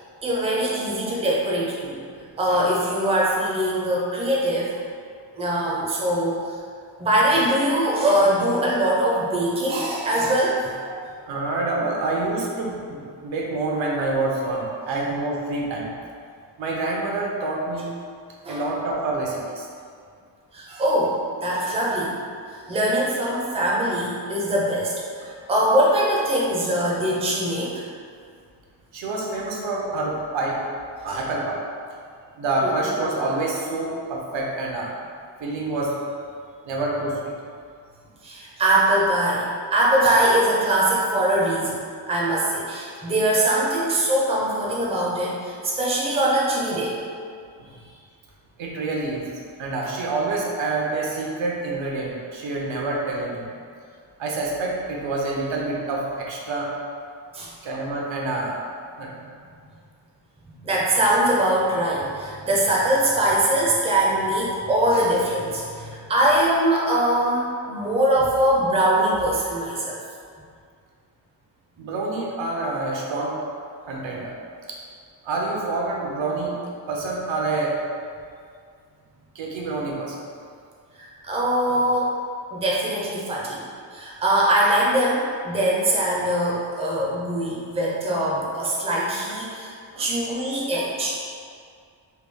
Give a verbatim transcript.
you very easy to decorate you. Uh, if you are feeling uh, creative, um, so by the way, do you uh, do a lot of baking as well? Uh, not at all. I used to make more when I was uh, had more free time. My grandmother taught me a lot of her recipes. Oh, that's lovely. Learning from family is the best. Uh, what kind of things uh, did she make? She was famous for her pie, apple pie. The crust was always so perfect and uh, filling was never too sweet. Apple pie. Apple pie is a classic for a reason, I must say. There's something so comforting about it, especially on a chilly day. It really is. And uh, she always had a secret ingredient she had never tell me. I suspect it was a little bit of extra cinnamon and uh, nut. That sounds about right. The subtle spices can make all the difference. I am um, more of a brownie person myself. Brownie are a strong contender. Are you for brownie person or a cakey brownie person? Oh, definitely fudgy. Uh, I like them dense and uh, uh, gooey with um, a slightly chewy edge.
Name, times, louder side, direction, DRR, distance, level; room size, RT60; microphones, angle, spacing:
voice 1, 0.2-2.0 2.4-4.7 5.3-6.6 7.0-11.1 18.4-18.6 20.5-22.2 22.5-27.8 31.0-31.2 32.6-32.7 38.2-41.8 42.1-47.0 57.3-57.5 59.1-59.2 60.5-70.0 81.0-82.1 82.5-83.6 83.9-91.1, right 1 dB, 15° right, -5 dB, 0.4 m, -22 dB
voice 2, 11.3-15.9 16.6-17.9 18.5-19.7 25.2-25.3 28.9-30.6 31.0-31.6 32.4-34.9 35.4-35.9 36.6-37.3 47.6-48.0 48.6-49.3 49.6-53.5 54.2-56.7 57.6-58.6 59.0-59.1 66.0-66.1 71.8-73.4 73.9-74.4 74.7-74.8 75.2-76.5 76.9-77.8 79.3-80.3 81.6-81.9 89.9-90.1 90.8-90.9, right 2 dB, 90° right, -2 dB, 0.7 m, -27 dB
3.2 x 2.2 x 3.4 m, 2.2 s
wide cardioid pair, 155°, 44 cm